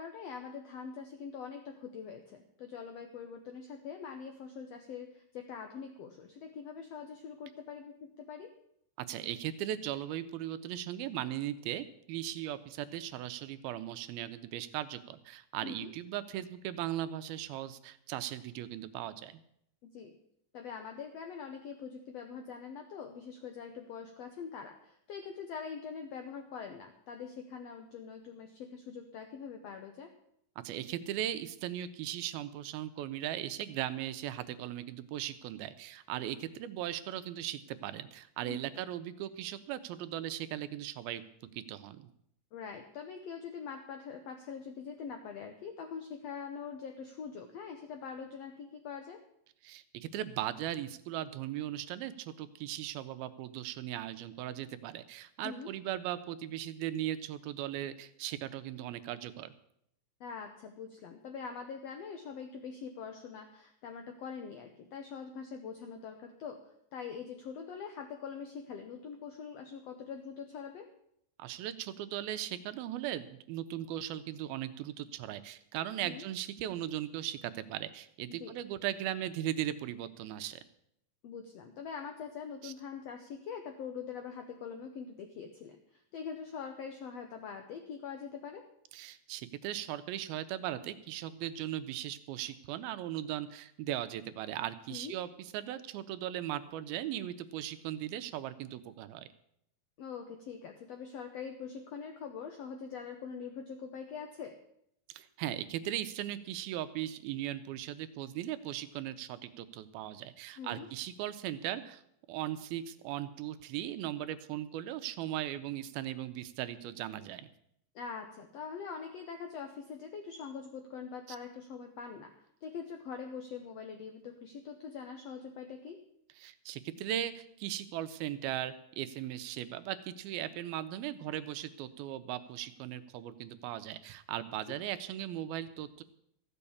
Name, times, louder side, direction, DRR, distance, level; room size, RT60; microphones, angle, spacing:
voice 1, 0.0-8.5 15.6-15.9 19.9-20.2 20.5-30.1 38.5-38.6 42.5-49.2 55.4-55.7 60.2-66.6 66.9-70.9 76.0-76.2 78.3-78.6 81.2-88.7 94.9-95.1 100.0-104.5 110.6-110.9 117.9-122.3 122.6-126.0, left 6 dB, 75° left, 5 dB, 1.5 m, -43 dB
voice 2, 9.0-19.3 30.6-41.2 41.5-42.1 49.6-59.5 71.4-80.6 82.6-82.7 88.9-99.3 105.1-112.0 112.3-117.5 126.4-136.0, right 12 dB, 85° right, 11 dB, 2.6 m, -38 dB
15.0 x 6.8 x 8.5 m, 0.72 s
omnidirectional pair, 4.2 m